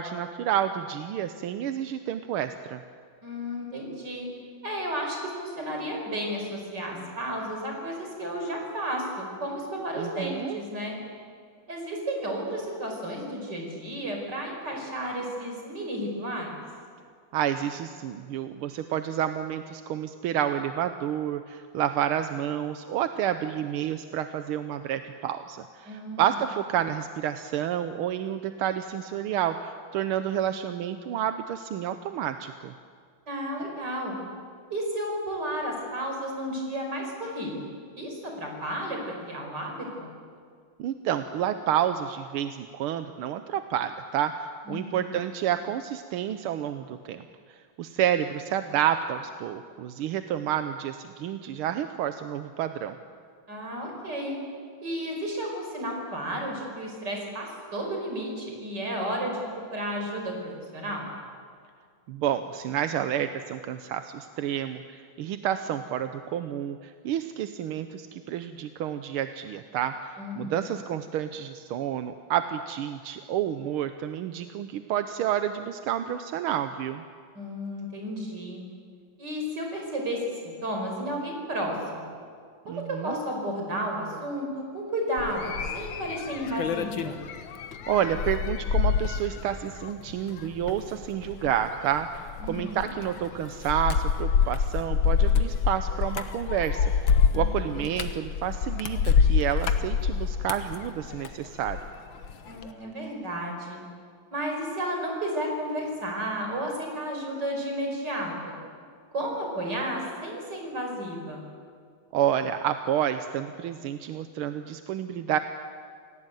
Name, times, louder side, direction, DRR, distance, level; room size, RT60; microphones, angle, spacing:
voice 1, 0.0-2.8 10.0-10.6 17.3-32.7 40.8-47.2 47.8-52.9 62.1-77.0 82.7-83.2 87.9-92.1 92.5-101.8 112.1-115.4, right 10 dB, 85° right, 9 dB, 1.7 m, -29 dB
voice 2, 3.2-4.3 4.6-11.0 11.7-16.6 25.9-26.2 33.3-34.2 34.7-37.7 38.0-40.1 44.7-45.1 53.5-54.4 54.8-61.1 70.2-70.7 77.3-78.6 79.2-80.2 80.6-82.1 82.7-87.2 92.4-92.8 97.3-97.9 102.5-103.8 104.3-108.5 109.1-111.4, equal, 50° right, 1 dB, 5.8 m, -32 dB
sound 1, 85.2-101.9 102.2-102.7, left 6 dB, 65° left, 1.9 m, -27 dB
28.5 x 17.5 x 9.1 m, 2.1 s
omnidirectional pair, 2.3 m